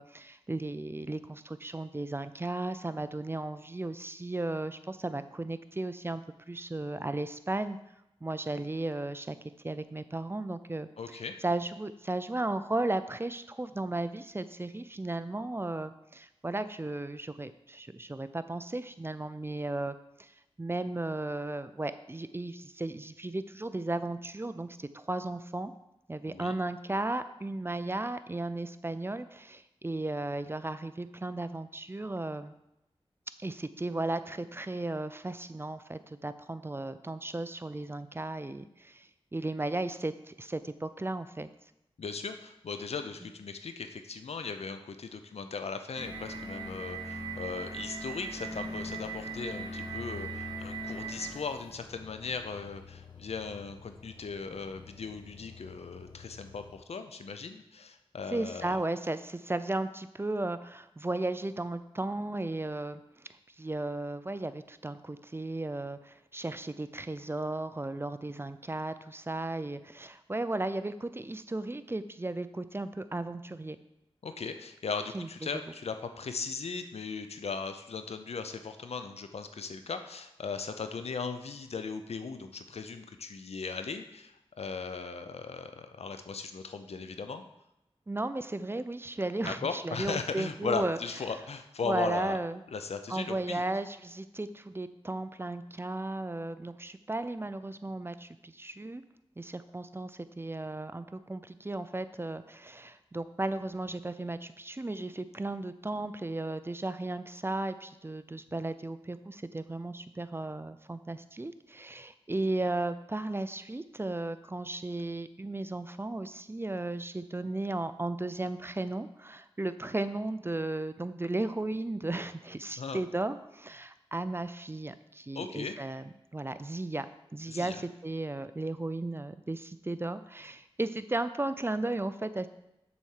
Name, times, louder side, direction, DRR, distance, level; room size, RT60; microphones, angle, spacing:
voice 1, 0.0-6.2 6.5-7.8 8.2-9.4 9.6-25.7 26.1-32.5 33.4-41.5 58.3-63.3 63.6-73.8 75.1-75.5 88.1-91.0 91.8-92.6 93.1-99.0 99.4-127.1 127.3-132.5, right 2 dB, 25° right, 12 dB, 0.4 m, -35 dB
voice 2, 11.0-11.3 26.3-26.6 42.0-58.8 74.2-84.3 84.6-87.4 89.4-92.4 92.7-93.6 122.8-123.0 125.4-125.8 127.5-127.8, left 5 dB, 90° left, 8 dB, 0.6 m, -38 dB
sound 1, 46.0-51.5, right 2 dB, 40° right, 2.4 m, -39 dB
sound 2, 48.8-56.8, left 6 dB, 45° left, 0.7 m, -52 dB
7.1 x 4.2 x 6.5 m, 0.87 s
wide cardioid pair, 55°, 10 cm